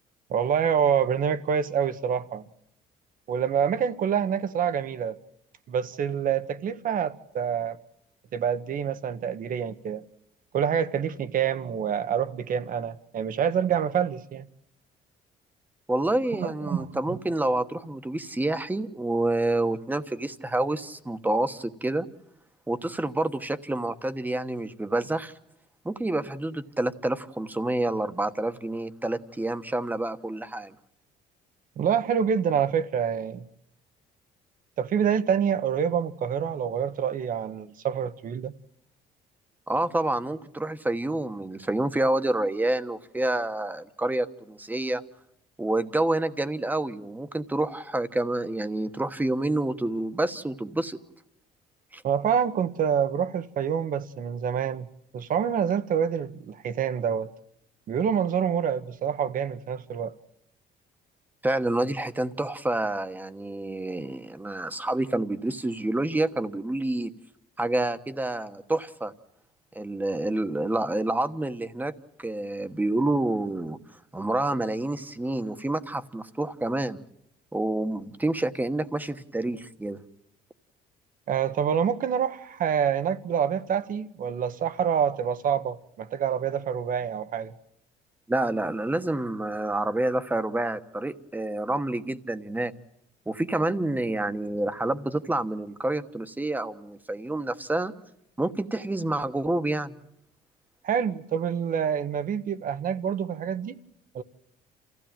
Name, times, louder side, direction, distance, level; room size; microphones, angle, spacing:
voice 1, 0.3-2.4 3.3-5.2 5.7-7.8 8.3-10.0 10.5-14.5 16.4-17.2 31.8-33.5 34.8-38.5 52.0-54.9 55.1-57.3 57.9-60.1 81.3-87.5 100.8-103.8 104.1-104.2, right 8 dB, 55° right, 1.3 m, -27 dB
voice 2, 15.9-22.1 22.7-25.3 25.8-30.7 39.7-45.0 45.6-51.0 51.9-52.0 61.4-67.1 67.6-69.1 69.7-71.9 72.2-73.8 74.1-77.0 77.5-80.0 88.3-92.7 93.3-97.9 98.4-99.9, right 2 dB, 10° right, 1.2 m, -28 dB
28.0 x 15.5 x 9.0 m
cardioid pair, 110°, 17 cm